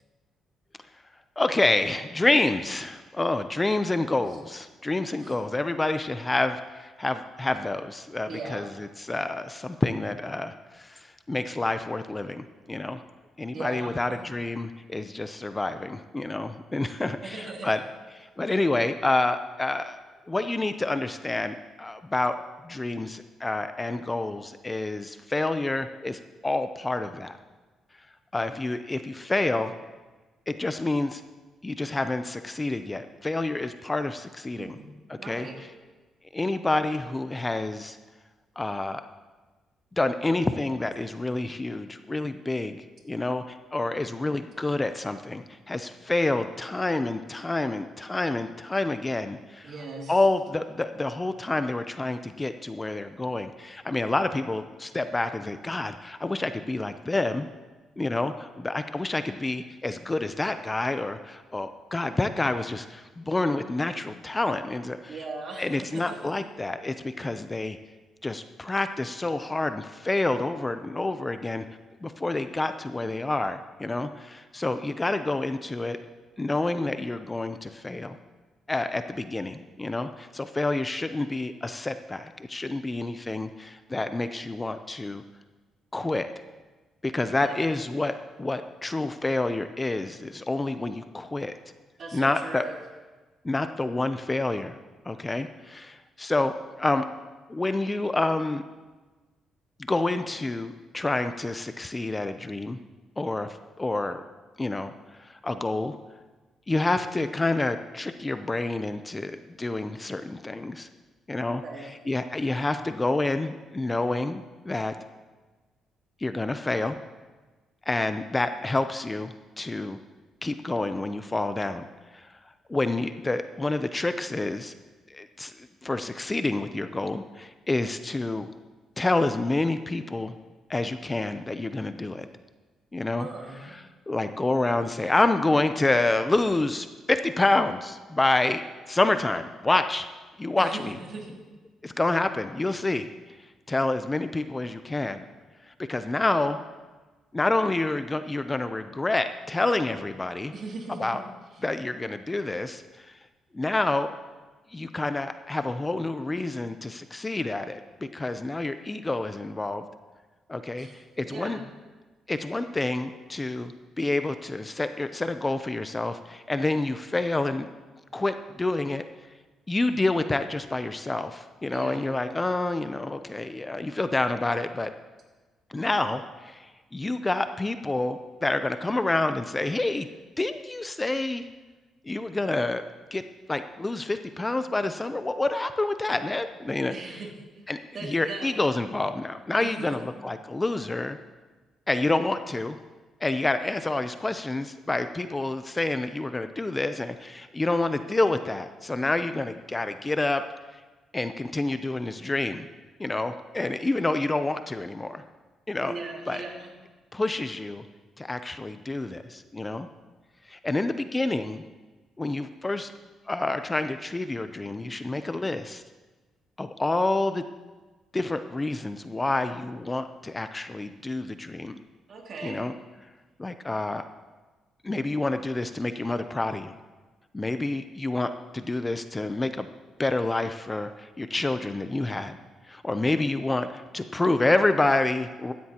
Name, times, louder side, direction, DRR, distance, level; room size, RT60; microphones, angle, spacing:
voice 1, 1.4-13.0 13.4-17.8 18.2-20.0 20.3-22.3 22.6-27.4 28.3-29.7 30.5-31.2 31.6-34.8 35.1-35.5 36.3-38.0 38.6-39.0 40.0-49.7 50.1-57.5 58.0-65.2 65.6-67.8 68.2-71.6 72.0-76.0 76.4-78.2 78.7-85.2 85.9-86.3 87.0-91.5 92.1-92.6 93.4-94.8 95.1-96.5 96.8-97.1 97.5-98.6 99.8-102.8 103.2-104.2 104.6-104.9 105.2-106.0 106.7-110.9 111.3-111.6 112.1-114.9 116.2-117.0 117.9-120.0 120.4-121.8 122.1-122.3 122.7-124.7 125.1-125.5 125.8-128.5 129.0-130.3 130.7-132.3 132.9-133.3 133.6-138.6 138.9-140.1 140.4-141.0 141.8-143.1 143.7-145.2 145.9-146.6 147.3-150.5 151.0-151.2 151.6-153.2 153.5-154.1 154.7-157.8 158.1-159.9 160.5-161.6 162.3-167.7 168.1-169.0 169.7-174.9 175.7-180.1 180.4-181.4 182.1-182.8 183.1-183.2 183.5-186.9 187.7-191.2 191.9-192.8 193.2-200.4 201.1-202.7 203.0-205.2 205.7-205.9 206.3-206.4 207.1-207.8 208.2-209.9 210.5-211.6 212.2-212.9 213.3-215.8 216.6-217.4 218.1-221.8 222.4-222.7 223.4-224.0 224.8-226.7 227.3-229.7 230.0-232.3 232.7-235.5, left 2 dB, 20° left, 9 dB, 0.6 m, -28 dB
voice 2, 8.2-8.7 13.5-14.2 17.2-17.8 34.6-34.9 35.2-35.6 49.6-50.2 65.1-66.4 87.4-87.8 92.0-92.8 111.5-112.0 133.2-133.7 140.6-141.4 150.5-151.2 160.8-160.9 161.2-161.7 171.7-172.1 186.9-187.6 187.9-188.5 189.6-189.9 205.8-206.7 222.1-222.6, right 3 dB, 55° right, 0 dB, 2.7 m, -39 dB
15.5 x 13.0 x 2.9 m, 1.3 s
cardioid pair, 90°, 0 cm